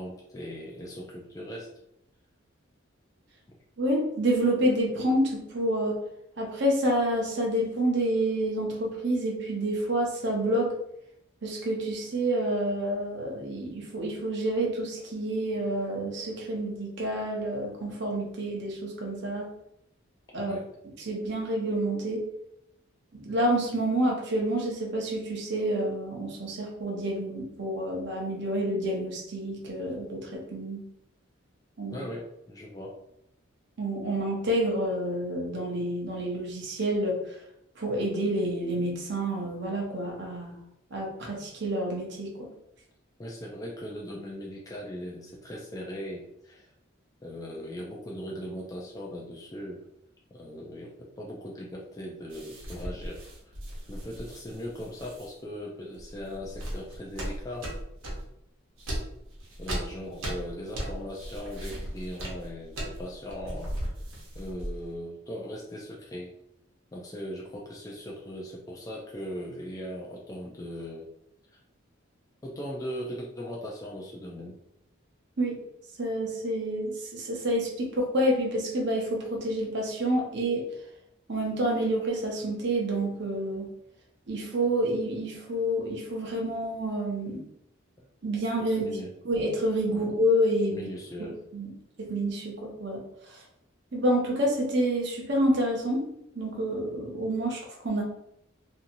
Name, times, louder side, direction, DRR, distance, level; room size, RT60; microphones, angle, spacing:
voice 1, 0.0-1.7 20.4-20.6 31.9-32.9 43.2-46.7 47.2-49.8 50.3-53.2 53.9-57.7 59.6-63.7 64.4-66.3 66.9-71.1 72.4-74.5 88.7-89.1 89.9-90.1 90.7-91.3, equal, 15° left, -3 dB, 0.3 m, -39 dB
voice 2, 3.8-6.0 6.4-10.7 11.4-19.5 20.3-20.6 21.0-22.2 23.1-30.8 31.8-32.1 33.8-37.4 37.8-40.6 40.9-42.5 75.4-75.6 76.0-80.7 81.3-83.7 84.3-87.4 88.2-89.0 89.2-90.9 91.2-91.7 92.0-93.4 93.9-96.1 96.3-98.0, right 1 dB, 55° right, -1 dB, 0.7 m, -28 dB
sound 1, 52.3-55.3 55.9-58.3 58.8-64.9, equal, 85° right, 0.9 m, -37 dB
2.7 x 2.7 x 2.6 m, 0.77 s
head